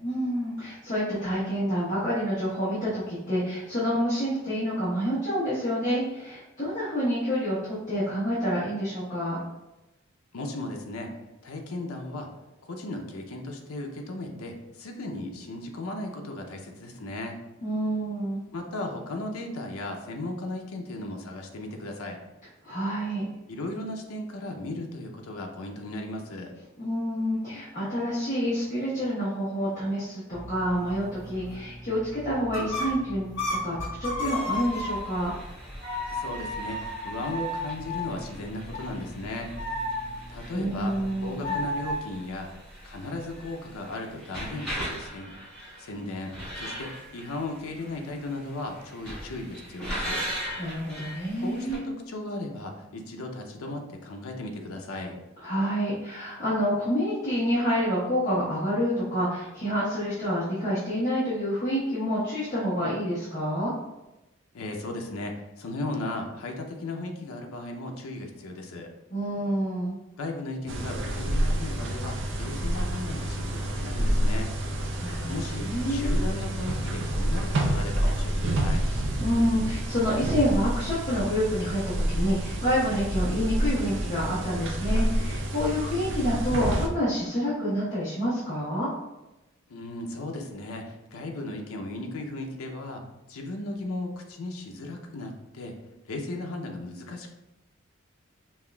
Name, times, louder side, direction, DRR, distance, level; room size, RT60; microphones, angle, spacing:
voice 1, 0.0-9.4 17.6-18.4 22.6-23.2 26.8-33.3 33.6-35.3 40.5-41.5 50.6-51.8 55.4-63.7 69.1-70.0 75.0-76.1 78.6-88.9, equal, 35° left, -11 dB, 1.1 m, -28 dB
voice 2, 10.3-11.1 11.4-12.3 12.7-17.4 18.5-22.2 23.5-26.5 36.1-39.5 40.3-42.5 42.8-45.3 45.8-50.2 51.4-55.2 64.5-68.9 70.2-74.5 75.3-78.9 89.7-93.0 93.3-95.7 96.1-97.3, left 2 dB, 85° left, 2 dB, 0.5 m, -36 dB
sound 1, 30.3-35.3 35.8-41.9, left 1 dB, 60° left, 1.1 m, -34 dB
sound 2, 34.2-51.8, equal, 5° left, 1.3 m, -40 dB
sound 3, 70.7-86.9, right 1 dB, 60° right, 0.5 m, -28 dB
5.5 x 2.4 x 2.2 m, 0.98 s
head